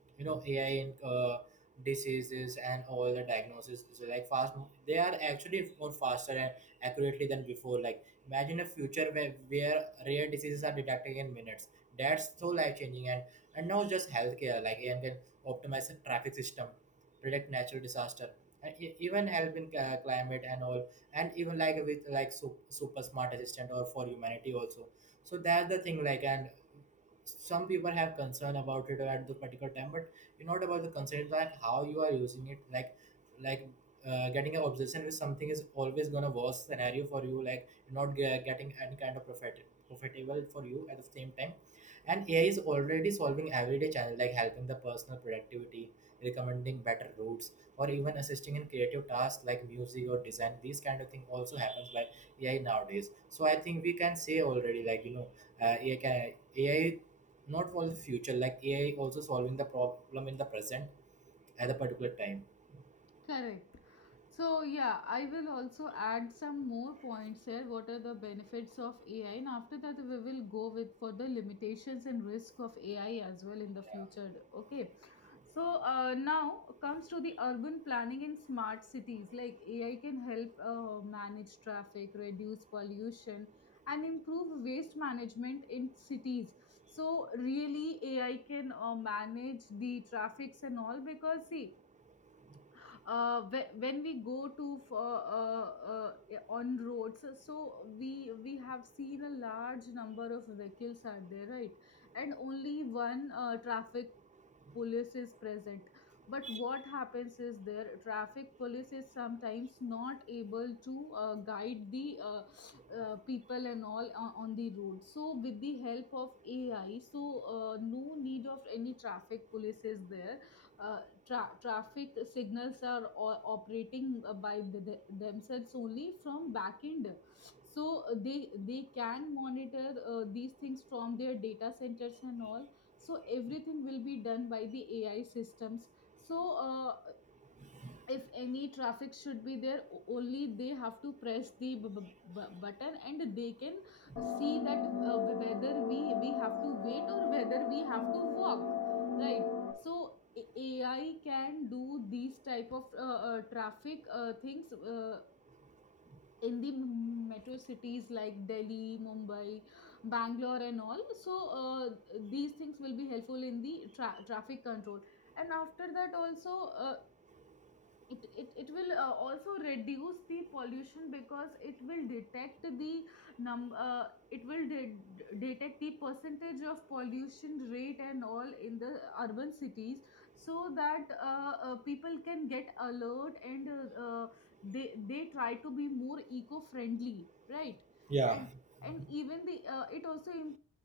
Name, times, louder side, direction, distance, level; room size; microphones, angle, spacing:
voice 1, 0.2-1.4 1.9-6.5 6.8-8.0 8.3-11.6 12.0-13.2 13.5-15.2 15.4-16.7 17.2-18.3 18.6-20.9 21.1-22.5 22.8-24.9 25.3-26.5 27.4-30.1 30.4-32.9 33.4-33.7 34.0-37.6 37.9-39.5 40.0-41.5 42.1-45.9 46.2-47.4 47.8-52.1 52.4-53.1 53.4-55.3 55.6-57.0 57.5-60.9 61.6-62.4 73.9-74.0 106.4-106.6 137.8-137.9 188.1-188.5 189.0-189.1, right 4 dB, 20° right, 0.8 m, -35 dB
voice 2, 63.3-63.6 63.9-83.5 83.9-86.5 86.9-91.7 92.7-104.1 104.7-132.7 133.0-135.9 136.3-137.1 138.1-144.1 144.4-148.7 149.2-149.5 149.8-155.2 156.4-165.0 165.4-167.0 168.1-187.8 188.3-188.5 188.8-190.6, left 5 dB, 45° left, 1.0 m, -39 dB
sound 1, 144.2-149.7, left 8 dB, 65° left, 1.9 m, -36 dB
7.0 x 5.3 x 4.5 m
cardioid pair, 55°, 35 cm